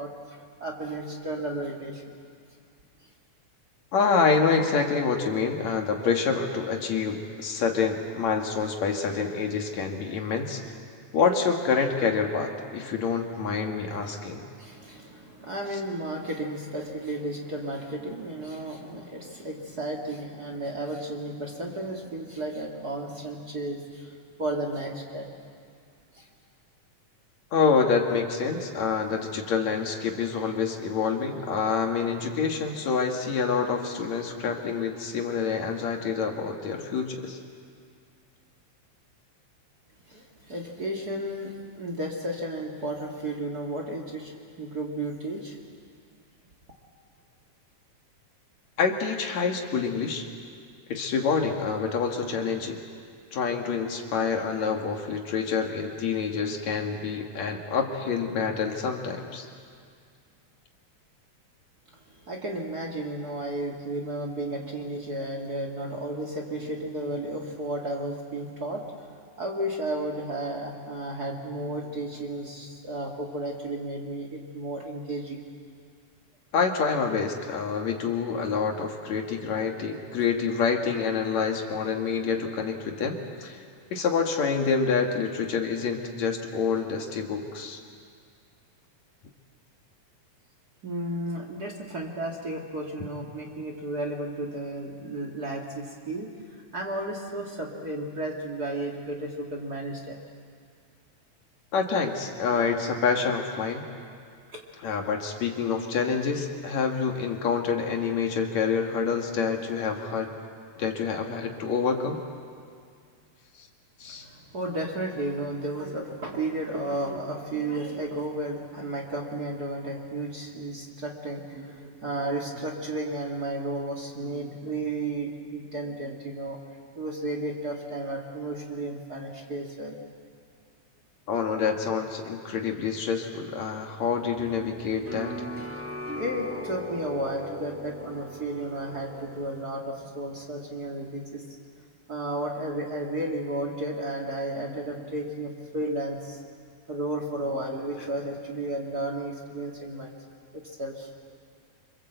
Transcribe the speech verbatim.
of an external validation. Ah, I know exactly what you mean. Uh, the pressure to achieve certain milestones by certain ages can be immense. What's your current career path, if you don't mind me asking? I'm in marketing, specifically digital marketing. You know, it's exciting and ever changing, but sometimes it feels like a constant chase for the next step. Oh, that makes sense. Uh, the digital landscape is always evolving. I'm in education, so I see a lot of students grappling with similar anxieties about their futures. Education, that's such an important field. You know, what age group do you teach? I teach high school English. It's rewarding, uh, but also challenging. Trying to inspire a love of literature in teenagers can be an uphill battle sometimes. I can imagine, you know, I remember being a teenager and uh, not always appreciating the value of what I was being taught. I wish I would have uh, had more teachings uh, who could actually made me it more engaging. I try my best. Uh, we do a lot of creative writing, creative writing and analyze modern media to connect with them. It's about showing them that literature isn't just old dusty books. Mm, that's a fantastic approach, you know, making it relevant to the l- lives skill. I'm always so sup- impressed by educators who can manage that. Uh, thanks. Uh, it's a passion of mine. Uh, but speaking of challenges, have you encountered any major career hurdles that you have had that you have had to overcome? Oh, definitely. You know, there was a period uh, a few years ago where my company underwent a huge restructuring, uh, restructuring, and my role was made re- redundant. You know, it was really a tough time, uh, emotionally and financially as well. Oh no, that sounds incredibly stressful. Uh, how did you navigate that? It took me a while to get back on my feet. You know, I had to do a lot of soul searching and revisit uh, what I, re- I really wanted, and I ended up taking a freelance role for a while, which was actually a learning experience in my ex- itself.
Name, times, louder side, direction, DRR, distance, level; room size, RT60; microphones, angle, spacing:
voice 1, 0.0-2.1 14.6-25.4 26.1-26.3 40.1-45.6 62.1-69.1 69.4-75.4 90.8-96.3 96.7-100.2 104.5-104.6 114.2-126.6 127.0-130.0 136.1-141.4 142.1-146.4 146.9-150.1 150.5-151.1, right 1 dB, 35° right, 1 dB, 2.3 m, -33 dB
voice 2, 3.9-10.6 11.1-14.4 27.5-37.4 48.8-50.3 50.9-52.8 53.3-59.5 76.5-83.6 83.9-87.8 101.7-103.8 104.8-110.3 110.8-112.2 114.0-114.3 131.3-135.4, left 5 dB, 65° left, 2 dB, 3.0 m, -27 dB
sound 1, 134.4-139.6, left 1 dB, 5° right, 1.2 m, -38 dB
26.5 x 26.0 x 8.0 m, 2.2 s
omnidirectional pair, 3.5 m